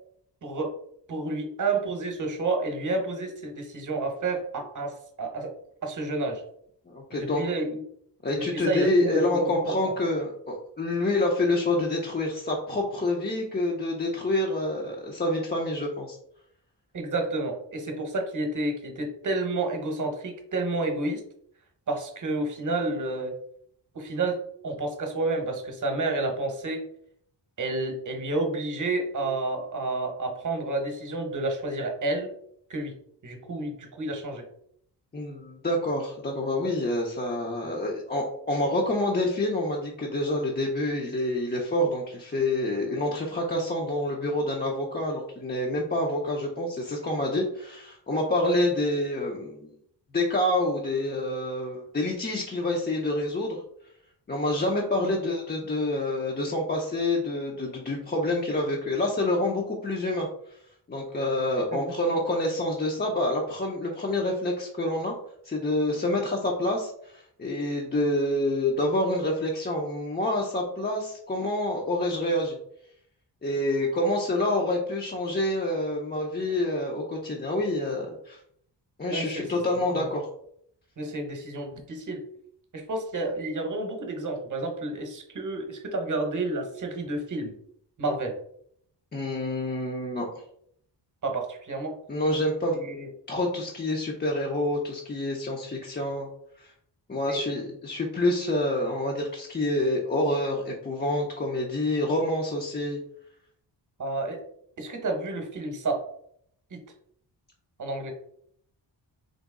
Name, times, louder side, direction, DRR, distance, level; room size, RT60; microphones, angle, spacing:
voice 1, 0.4-0.7 1.1-5.6 5.8-6.4 7.1-7.8 8.3-9.8 16.9-21.2 21.9-23.4 23.9-24.4 24.6-26.8 27.6-32.3 32.7-32.9 33.2-34.4 55.0-55.1 61.7-61.9 79.1-79.5 79.9-80.1 81.0-82.2 82.7-87.5 88.0-88.3 91.2-91.9 92.7-93.1 97.2-97.4 104.0-104.4 104.8-106.0 106.7-106.8 107.8-108.1, right 2 dB, 40° right, 4 dB, 0.9 m, -30 dB
voice 2, 6.9-7.4 8.2-16.2 35.1-49.7 50.1-53.6 54.3-60.3 60.9-65.1 65.4-72.6 73.4-78.4 79.0-80.3 89.1-90.3 92.1-92.7 93.3-96.3 96.6-96.7 97.1-103.0, left 1 dB, 25° left, -1 dB, 0.4 m, -27 dB
3.9 x 2.9 x 3.5 m, 0.67 s
wide cardioid pair, 175°, 45 cm